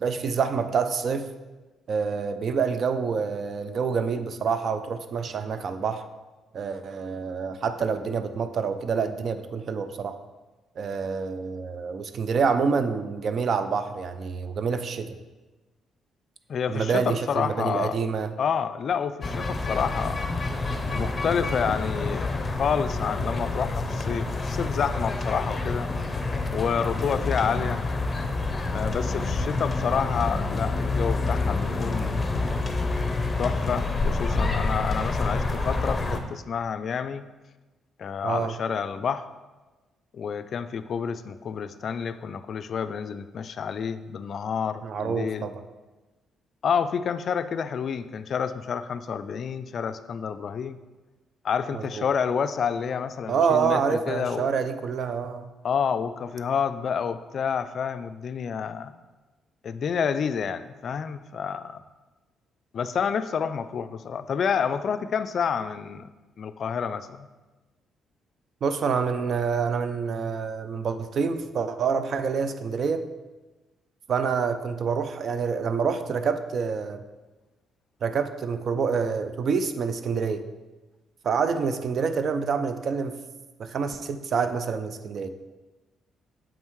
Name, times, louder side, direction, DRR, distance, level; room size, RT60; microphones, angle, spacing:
voice 1, 0.0-1.3 1.9-6.1 6.5-10.2 10.8-15.1 16.7-18.3 38.2-38.5 44.8-45.6 51.7-52.1 53.3-55.5 68.6-73.1 74.1-77.0 78.0-80.4 81.2-83.2 83.6-85.3, right 5 dB, 55° right, 10 dB, 0.5 m, -27 dB
voice 2, 16.5-18.0 18.4-20.2 20.9-25.9 26.5-27.8 28.7-32.2 33.4-37.2 38.0-39.3 40.1-45.5 46.6-50.8 51.4-54.5 55.6-58.9 59.6-61.8 62.7-66.1 66.4-67.3, left 7 dB, 55° left, 12 dB, 0.3 m, -29 dB
sound 1, 19.2-36.2, left 3 dB, 30° left, 0.7 m, -28 dB
7.1 x 5.5 x 3.1 m, 1.2 s
cardioid pair, 90°, 0 cm